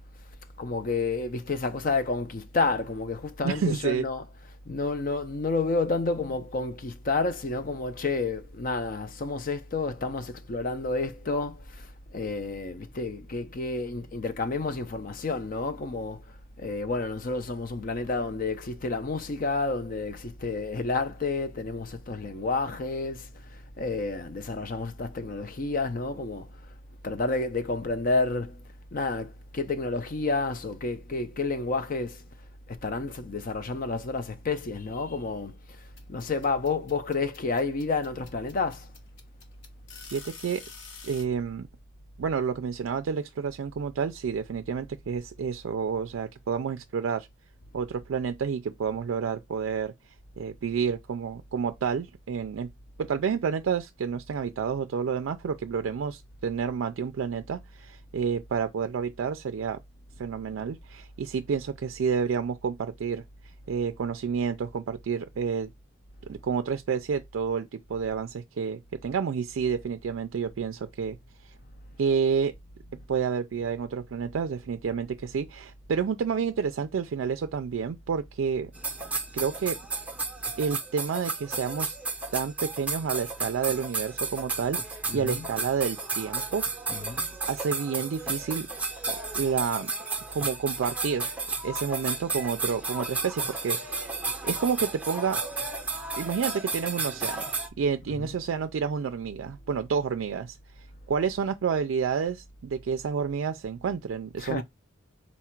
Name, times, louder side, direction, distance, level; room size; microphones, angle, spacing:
voice 1, 0.6-26.7 27.0-28.6 28.9-32.2 32.7-38.9 85.1-85.6 86.9-87.3 98.1-98.4 104.4-104.6, left 3 dB, 45° left, 0.5 m, -30 dB
voice 2, 3.4-4.1 40.1-40.6 41.0-41.7 42.2-47.3 47.7-49.9 50.4-52.7 53.0-59.8 60.2-63.2 63.7-65.7 66.3-71.2 71.4-71.5 72.0-72.5 73.1-78.7 79.3-79.8 80.6-82.0 82.3-86.6 87.4-88.7 89.3-89.9 90.3-91.3 91.6-94.1 94.4-95.4 96.2-97.5 97.8-104.6, right 6 dB, 75° right, 0.3 m, -29 dB
sound 1, 36.0-41.2, left 5 dB, 60° left, 0.9 m, -46 dB
sound 2, 78.7-97.7, right 3 dB, 5° right, 0.6 m, -33 dB
4.2 x 2.4 x 4.3 m
head